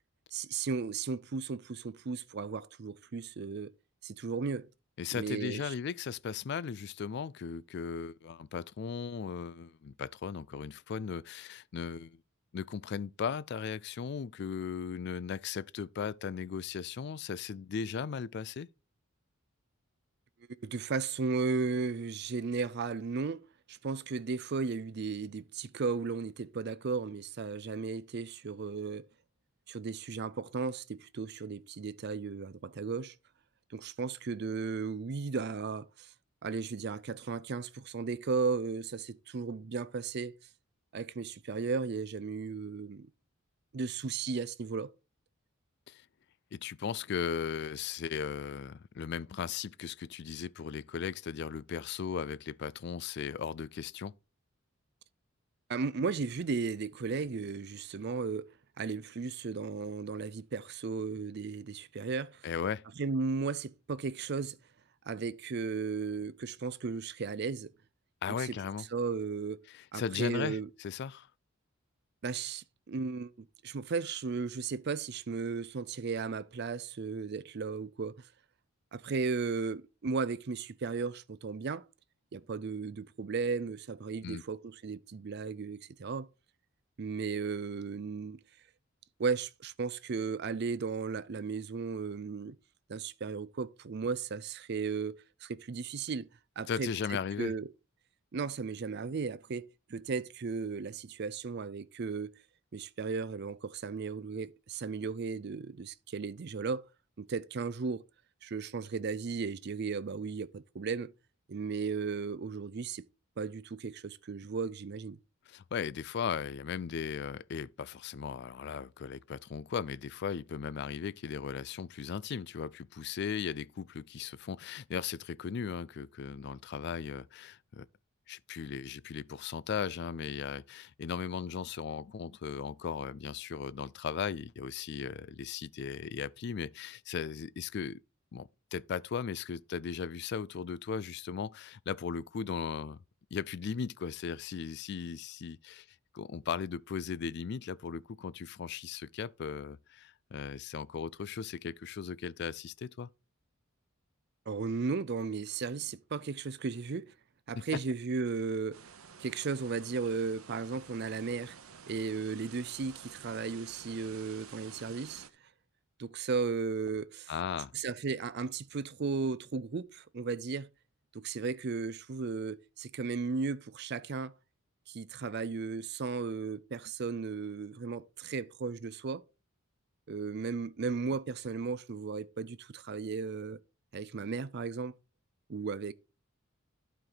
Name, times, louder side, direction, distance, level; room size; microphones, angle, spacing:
voice 1, 0.3-3.7 4.0-4.7 5.1-5.7 20.6-23.4 23.7-29.0 29.7-33.1 33.7-36.1 36.4-40.3 40.9-43.1 43.7-44.9 55.7-58.5 58.8-62.5 63.0-64.6 65.1-67.7 68.4-68.6 68.9-69.6 69.9-70.7 72.2-78.3 78.9-81.9 82.3-86.3 87.0-88.4 89.2-92.6 92.9-96.3 96.6-97.7 98.3-102.3 102.7-106.8 107.2-108.0 108.4-111.1 111.5-113.1 113.4-115.2 154.5-157.1 157.5-158.8 159.2-161.6 161.9-165.2 166.0-167.3 167.7-170.7 171.1-174.3 174.9-179.2 180.1-183.6 183.9-184.9 185.5-185.9, right 4 dB, 50° right, 0.5 m, -35 dB
voice 2, 5.0-12.2 12.5-18.7 45.9-46.0 46.5-54.1 62.4-62.8 68.2-68.8 69.7-71.3 84.2-84.4 96.7-97.5 115.5-127.9 128.3-138.0 138.3-143.0 143.3-145.9 146.1-153.1 167.3-167.7, left 6 dB, 55° left, 0.3 m, -37 dB
sound 1, 158.7-165.3, right 7 dB, 85° right, 0.7 m, -52 dB
11.5 x 4.6 x 3.9 m
head